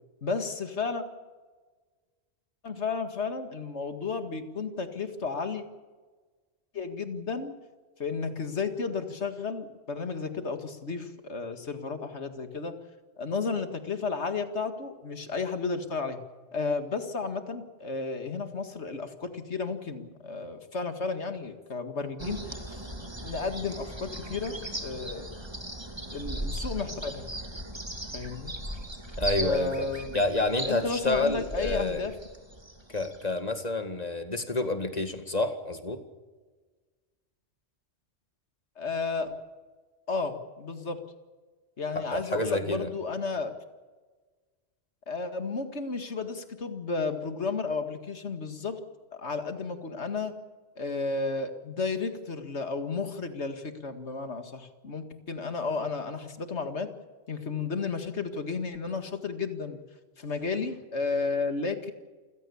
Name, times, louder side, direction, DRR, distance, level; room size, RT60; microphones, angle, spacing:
voice 1, 0.2-1.0 2.6-5.6 6.7-7.5 8.0-12.7 13.2-16.2 16.5-22.6 23.2-24.6 24.8-25.3 26.1-27.3 28.1-28.5 29.4-30.2 30.6-32.1 38.8-39.4 40.1-41.0 41.8-43.5 45.1-48.8 49.1-50.4 50.8-56.9 57.3-59.8 60.2-61.9, left 4 dB, 80° left, 7 dB, 2.3 m, -32 dB
sound 1, 22.2-33.4, right 1 dB, 25° right, 2.4 m, -38 dB
voice 2, 29.2-29.9 30.1-32.0 32.9-36.0 42.1-42.9, left 2 dB, 35° left, 8 dB, 2.0 m, -29 dB
28.5 x 16.5 x 7.2 m, 1.3 s
omnidirectional pair, 1.1 m